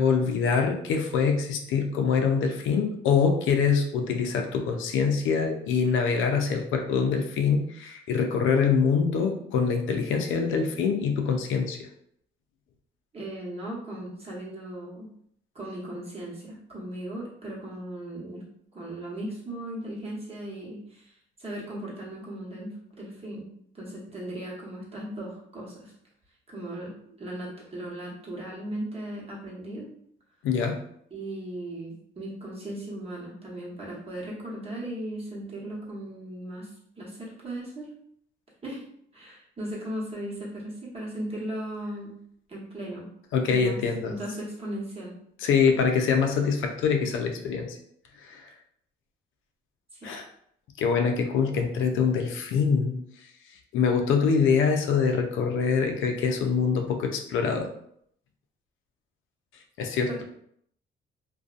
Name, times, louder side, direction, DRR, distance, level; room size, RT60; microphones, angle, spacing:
voice 1, 0.0-11.8 30.4-30.8 43.3-44.1 45.4-47.8 48.3-48.4 50.0-50.2 50.8-53.0 53.7-57.7 59.8-60.2, left 5 dB, 80° left, 3 dB, 0.5 m, -24 dB
voice 2, 13.1-15.1 15.5-18.4 18.7-21.1 21.4-23.5 23.7-25.9 26.5-29.9 31.1-36.7 37.0-37.9 38.6-38.8 39.1-42.1 42.5-43.1 43.5-43.8 44.1-45.1 50.0-50.1 60.1-60.2, right 1 dB, 30° right, -5 dB, 1.1 m, -37 dB
2.5 x 2.3 x 2.4 m, 0.68 s
cardioid pair, 90°, 20 cm